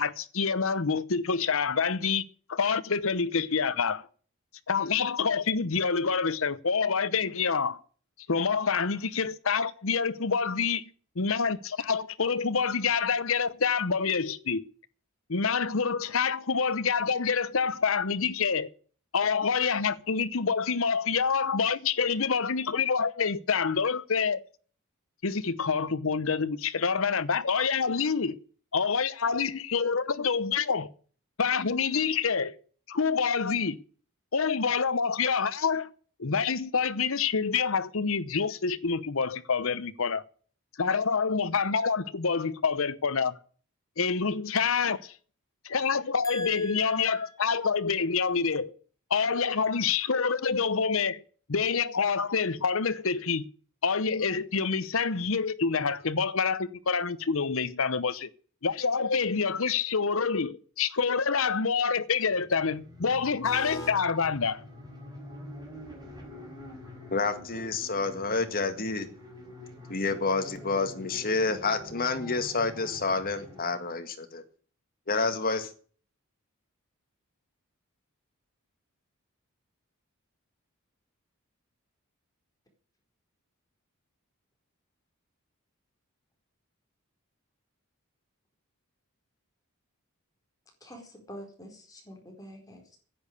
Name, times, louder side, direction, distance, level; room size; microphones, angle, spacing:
voice 1, 0.0-2.2 2.5-4.1 4.7-7.8 8.3-10.8 11.2-14.6 15.3-18.7 19.1-24.4 25.2-28.4 28.7-30.9 31.4-32.5 32.9-33.8 34.3-35.9 36.2-40.2 40.8-43.4 44.0-45.1 45.6-48.7 49.1-51.2 51.5-53.5 53.8-58.3 58.6-64.6, left 5 dB, 65° left, 0.9 m, -27 dB
voice 2, 46.2-47.3 63.4-63.9 90.8-93.0, equal, 15° left, 4.5 m, -43 dB
sound 1, 62.3-73.6, left 1 dB, 20° right, 6.6 m, -46 dB
voice 3, 67.1-69.1 69.9-74.4 75.1-75.7, left 3 dB, 40° left, 1.9 m, -29 dB
10.5 x 8.7 x 9.7 m
head